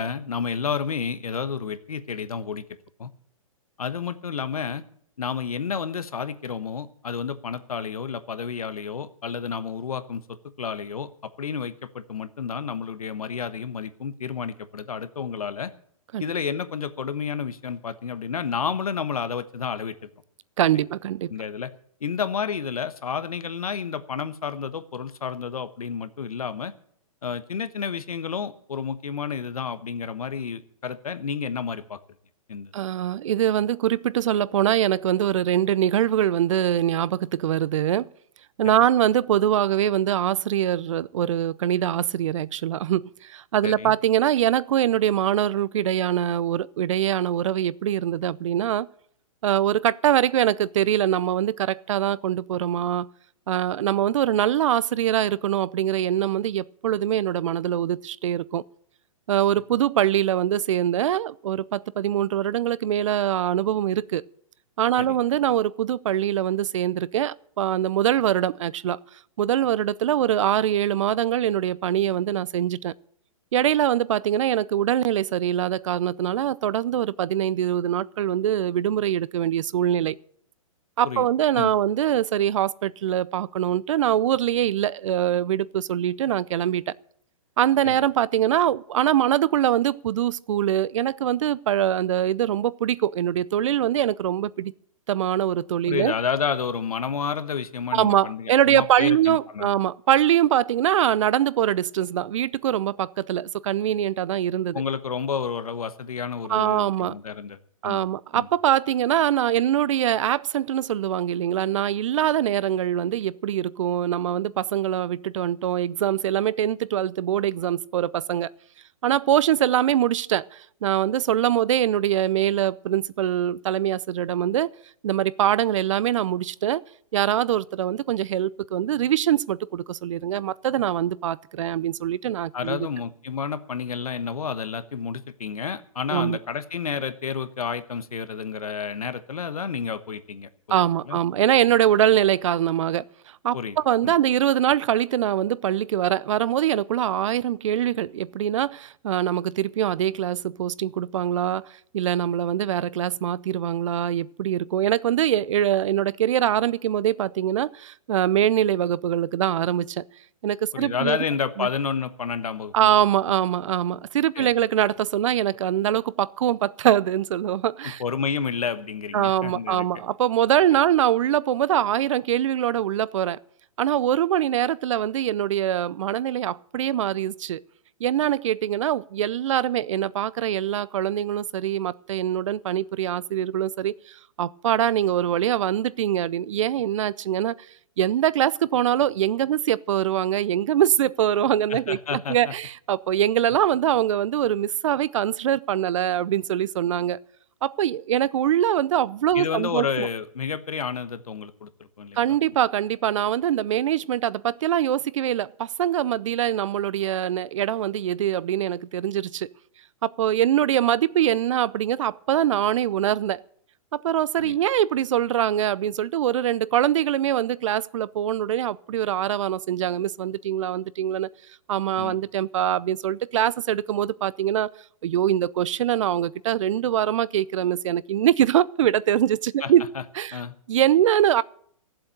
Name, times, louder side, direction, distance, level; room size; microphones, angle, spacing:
voice 1, 0.0-2.6 3.0-3.1 3.8-4.8 5.2-11.1 11.4-15.7 16.2-20.0 21.3-21.7 22.0-26.7 27.2-32.0 32.5-32.7 43.6-43.9 65.0-65.2 81.0-81.3 81.5-81.7 87.8-88.0 95.9-99.7 104.7-107.6 107.8-108.1 108.3-108.5 132.5-140.5 140.8-141.2 143.5-143.8 144.0-144.1 160.7-162.7 163.3-163.4 164.3-164.5 167.8-169.9 191.7-192.5 199.3-201.7 202.0-202.4 214.4-214.6 222.0-222.2 229.6-230.0 230.3-230.5, left 6 dB, 90° left, 1.2 m, -30 dB
voice 2, 20.6-21.3 32.7-38.1 38.6-48.9 49.4-53.1 53.5-58.6 59.3-64.2 64.8-69.0 69.4-72.9 73.5-80.2 81.0-86.8 87.6-94.7 95.1-96.1 97.9-104.8 106.5-107.1 107.8-118.5 119.0-124.7 125.0-126.8 127.1-132.9 136.1-136.4 140.7-143.0 143.4-151.7 151.9-160.0 160.4-161.2 161.6-161.7 162.7-168.0 169.1-173.4 173.8-177.6 178.0-187.6 188.0-197.2 197.6-200.1 202.2-209.5 210.0-213.4 213.9-221.3 221.7-224.7 225.0-229.9 230.1-230.4 230.7-231.4, right 11 dB, 60° right, 0.6 m, -23 dB
14.5 x 7.7 x 8.8 m
hypercardioid pair, 145°, 18 cm